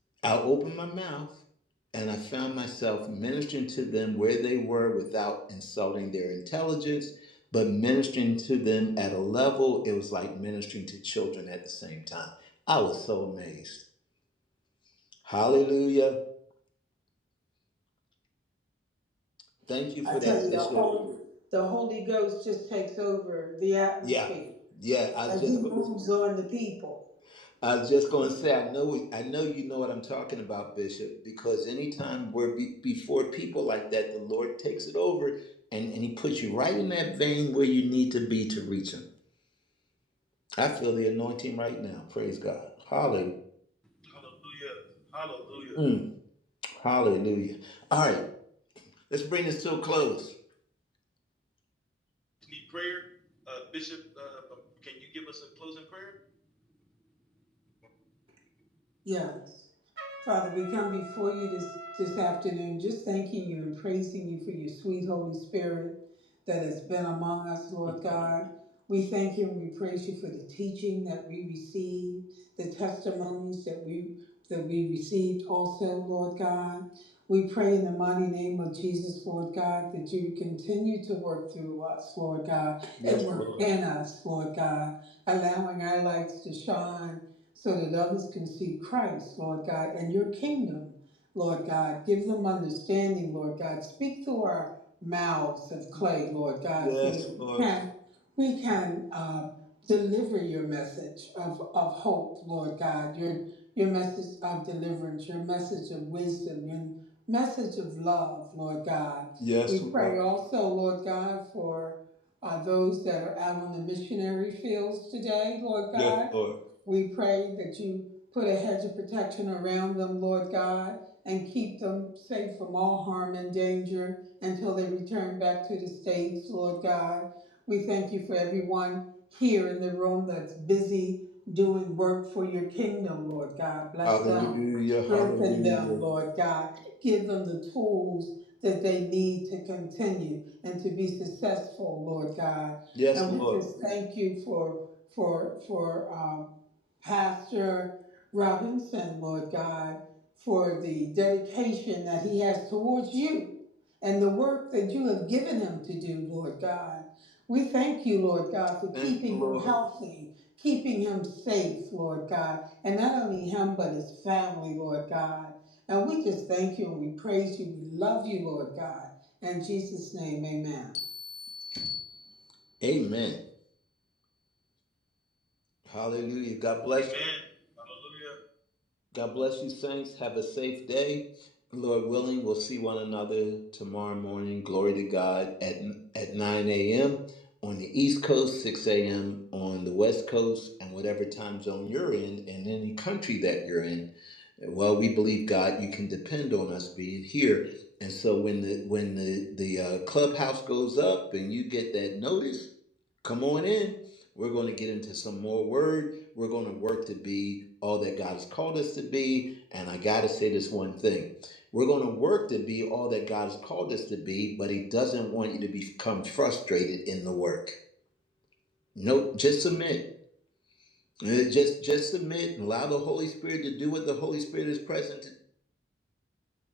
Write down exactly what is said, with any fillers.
I opened my mouth and I found myself ministering to them where they were without insulting their intelligence, but ministering to them at a level, it was like ministering to children at the same time. I was so amazed. Hallelujah. Thank you for I that. Tell you, the, Holy, the Holy Ghost just takes over the atmosphere. Yeah, yeah. I just, he moves on the people. I was just going to say, I know, I know you know what I'm talking about, Bishop, because anytime we're be, before people like that, the Lord takes it over and, and he puts you right in that vein where you need to be to reach him. I feel the anointing right now. Praise God. Hallelujah. Hallelujah. Hallelujah. Mm. Hallelujah. All right. Let's bring this to a close. Need prayer? Uh, Bishop, uh, can you give us a closing prayer? Yes. Father, we come before you this, this afternoon just thanking you and praising you for your sweet Holy Spirit that has been among us, Lord God. We thank you and we praise you for the teaching that we received, the testimonies that we that we received also, Lord God. We pray in the mighty name of Jesus, Lord God, that you continue to work through us, Lord God, yes, and work Lord. in us, Lord God, allowing our lights to shine so that others can see Christ, Lord God, and your kingdom, Lord God. Give them understanding, Lord God. Speak through our mouths of clay, Lord God, yes, so that Lord. we can, we can uh, deliver your message of, of hope, Lord God, your, your message of deliverance, your message of wisdom, your message of love, Lord God. Yes, we pray Lord. also, Lord God, for uh, those that are out on the missionary fields today, Lord God. Yes, Lord. We pray that you put a hedge of protection around them, Lord God, and keep them safe from all harm and danger until they return back to the States, Lord God. We thank you for everyone here in the room that's busy doing work for your kingdom, Lord God. Bless Hallelujah. them, strengthen them, Lord God. Give them the tools that they need to continue and to be successful, Lord God. Yes, and we Lord. just thank you for for for um, Pastor Robinson, Lord God, for the dedication that he has towards you and the work that you have given him to do, Lord God. We thank you, Lord God, for thank keeping you, him healthy, keeping him safe, Lord God, and not only him, but his family, Lord God. And we just thank you and we praise you. We love you, Lord God. In Jesus' name, amen. Amen. Hallelujah. God bless you. Amen. Hallelujah. God bless you, saints. Have a safe day. Lord willing, we'll see one another tomorrow morning. Glory to God at, at nine a.m. on the East Coast, six a.m. on the West Coast, and whatever time zone you're in, and any country that you're in. Well, we believe, God, you can depend on us being here. And so when the when the, the uh, clubhouse goes up and you get that notice, come on in. We're going to get into some more word. We're going to work to be all that God has called us to be. And I got to say this one thing. We're going to work to be all that God has called us to be, but he doesn't want you to become frustrated in the work. No, just submit. Just, just submit and allow the Holy Spirit to do what the Holy Spirit is present to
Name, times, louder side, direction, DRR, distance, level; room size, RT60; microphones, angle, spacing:
voice 1, 0.2-1.3 1.9-12.3 12.7-13.8 15.2-16.2 19.7-20.3 20.7-20.8 24.0-24.3 24.7-25.5 27.3-35.3 35.7-39.0 40.6-43.3 45.8-46.0 46.7-48.2 49.1-50.3 83.0-83.4 95.9-96.0 96.8-97.6 109.4-110.1 115.9-116.5 134.0-136.0 143.0-143.6 158.9-159.7 172.8-173.4 175.9-177.1 179.1-181.2 181.7-187.2 187.6-197.7 198.0-202.7 203.2-203.9 204.4-206.1 206.4-207.6 207.8-209.4 209.7-217.8 219.0-220.0 221.2-225.3, left 1 dB, 25° left, 5 dB, 0.8 m, -29 dB
voice 2, 20.0-21.2 21.5-24.4 25.3-27.0 59.1-59.6 60.3-61.7 62.0-65.9 66.5-68.5 68.9-72.2 72.6-74.1 74.5-84.9 85.3-87.2 87.6-90.9 91.3-94.7 95.0-97.3 97.6-97.8 98.4-99.5 99.8-103.4 103.8-106.9 107.3-109.2 109.7-111.9 112.4-116.3 116.9-118.0 118.3-121.0 121.2-124.1 124.4-127.3 127.7-129.0 129.3-131.1 131.5-134.6 135.1-136.7 137.0-138.3 138.6-140.4 140.6-142.7 143.1-144.8 145.2-146.5 147.0-147.9 148.3-150.0 150.5-153.5 154.0-157.0 157.5-160.3 160.6-162.6 162.8-165.5 165.9-169.1 169.4-170.9 171.7-171.8, left 1 dB, 30° right, -1 dB, 1.2 m, -30 dB
voice 3, 44.1-44.8 45.1-45.8 52.4-53.0 53.5-56.1 177.0-177.4 177.8-178.4, equal, 5° left, 2 dB, 0.9 m, -41 dB
Trumpet, 60.0-62.5, right 1 dB, 65° right, 1.2 m, -43 dB
sound 1, 171.0-172.8, left 6 dB, 70° left, 0.7 m, -39 dB
8.0 x 3.5 x 4.5 m, 0.62 s
head